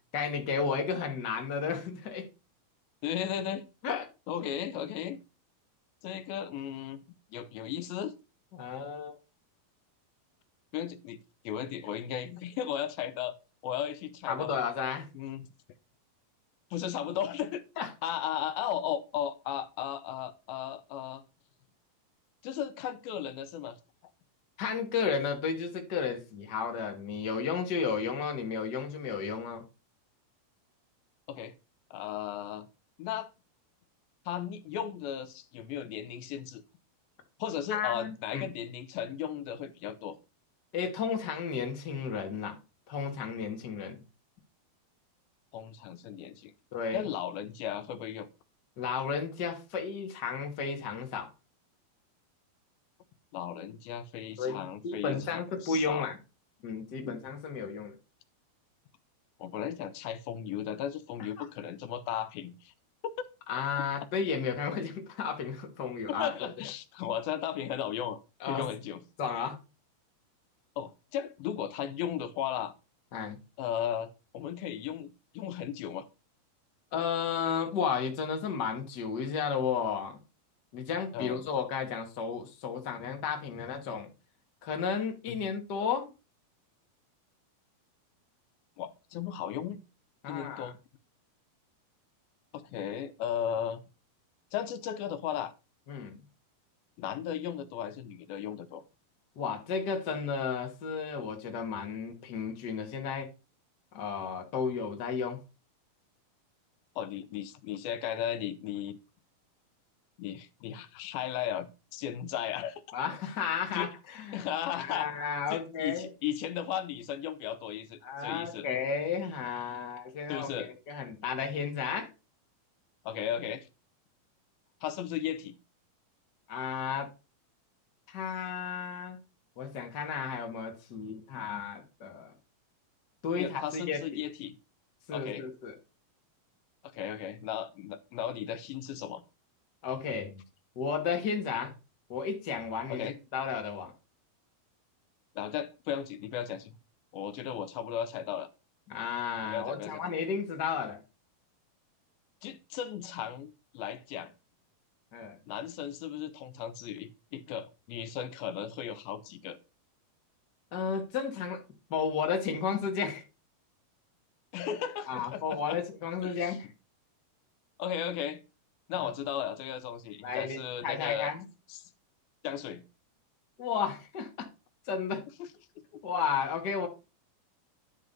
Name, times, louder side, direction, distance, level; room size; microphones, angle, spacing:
voice 1, 0.1-2.3 3.8-4.0 8.5-9.1 14.3-15.1 17.8-17.9 24.6-29.6 37.7-38.5 40.7-42.6 42.9-44.0 46.7-47.0 48.8-51.3 54.4-56.2 56.6-57.9 61.4-61.5 63.5-66.3 67.0-67.1 68.4-68.7 69.2-69.6 73.1-73.4 76.9-80.2 80.7-84.1 84.6-86.1 90.2-90.7 95.9-96.2 99.3-103.3 103.9-105.4 112.9-114.5 114.8-116.1 118.0-122.1 126.5-127.1 128.1-129.2 129.6-132.3 133.2-134.2 135.1-135.7 139.8-140.4 140.7-141.7 142.1-143.9 148.9-151.0 155.1-155.4 160.7-161.6 161.9-163.2 165.1-166.7 169.0-169.1 170.2-171.4 173.6-174.5 174.9-175.2 176.0-176.9, left 6 dB, 65° left, 1.0 m, -33 dB
voice 2, 3.0-3.6 4.3-5.2 6.0-7.0 7.3-8.1 10.7-11.2 11.4-13.3 13.6-14.5 15.1-15.5 16.7-17.6 18.0-21.2 22.4-23.8 31.3-31.5 31.9-32.7 33.0-33.3 34.3-36.6 37.4-40.2 45.5-46.5 46.9-48.3 53.3-56.1 59.4-62.7 63.0-63.3 66.1-68.2 68.5-69.0 70.8-72.7 73.6-76.1 81.1-81.4 85.3-85.4 88.8-89.8 90.3-90.8 92.5-93.8 94.5-95.5 97.0-98.8 107.0-109.0 110.2-112.8 113.7-113.9 114.3-115.1 115.5-118.7 120.3-120.7 123.1-123.7 124.8-125.6 133.4-134.6 135.1-135.5 136.8-139.2 142.9-143.2 145.4-146.7 147.1-148.5 149.4-150.0 152.4-154.3 155.5-159.6 164.5-165.8 166.2-166.6 167.8-168.4 168.9-171.3 171.7-171.9 172.4-172.8 175.4-175.5, left 10 dB, 80° left, 2.4 m, -36 dB
11.0 x 4.2 x 5.2 m
omnidirectional pair, 4.4 m